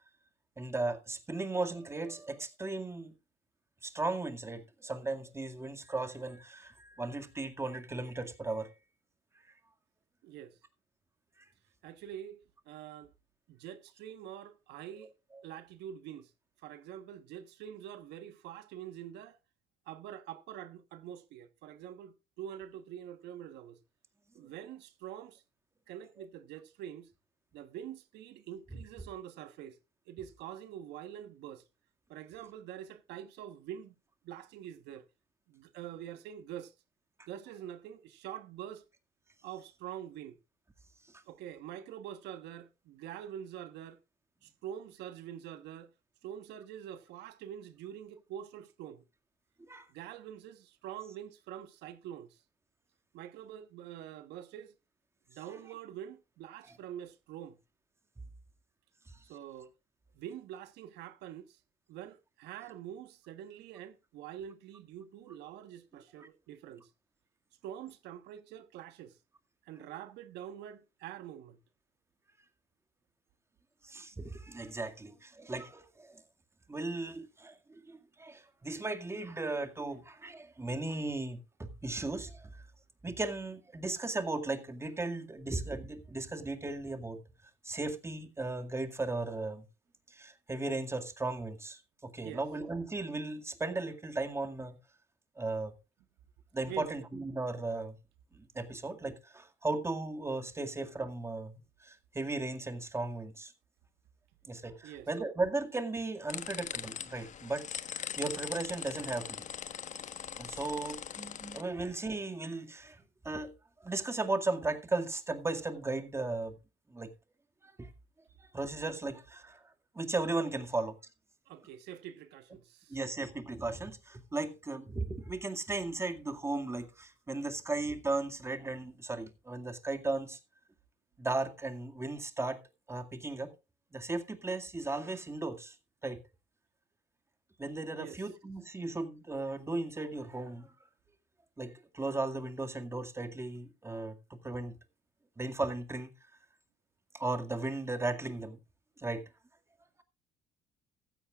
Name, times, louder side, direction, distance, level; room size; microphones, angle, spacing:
voice 1, 0.6-3.1 3.8-8.7 11.4-11.5 49.7-49.9 66.2-66.3 73.8-76.2 76.7-82.5 83.0-87.2 87.6-89.6 90.1-94.7 95.4-95.7 96.5-98.0 98.3-103.5 104.4-107.7 108.0-109.5 110.4-113.5 113.8-116.6 116.9-117.1 117.6-117.9 118.4-119.6 119.9-121.0 122.9-130.4 131.2-132.6 132.9-133.5 133.9-135.8 136.0-136.2 137.6-140.7 141.6-144.8 145.4-146.1 147.1-148.6 149.0-149.3, right 2 dB, 15° right, 2.1 m, -36 dB
voice 2, 10.2-10.6 11.8-13.1 13.5-15.1 15.4-16.3 16.6-19.4 19.9-23.8 24.3-25.4 25.9-27.1 27.5-29.8 30.1-31.6 32.1-33.9 34.2-35.1 35.5-36.7 37.3-38.8 39.4-40.4 41.2-44.0 44.4-45.9 46.2-49.0 49.9-52.4 53.1-54.7 55.3-57.6 59.3-59.7 60.1-61.6 61.9-66.9 67.6-69.2 69.6-71.6 92.2-92.4 96.7-96.9 104.8-105.1 121.5-123.0 137.9-138.2, right 10 dB, 85° right, 1.3 m, -45 dB
sound 1, 106.3-111.6, left 8 dB, 45° left, 1.3 m, -41 dB
15.0 x 13.0 x 2.4 m
cardioid pair, 110°, 17 cm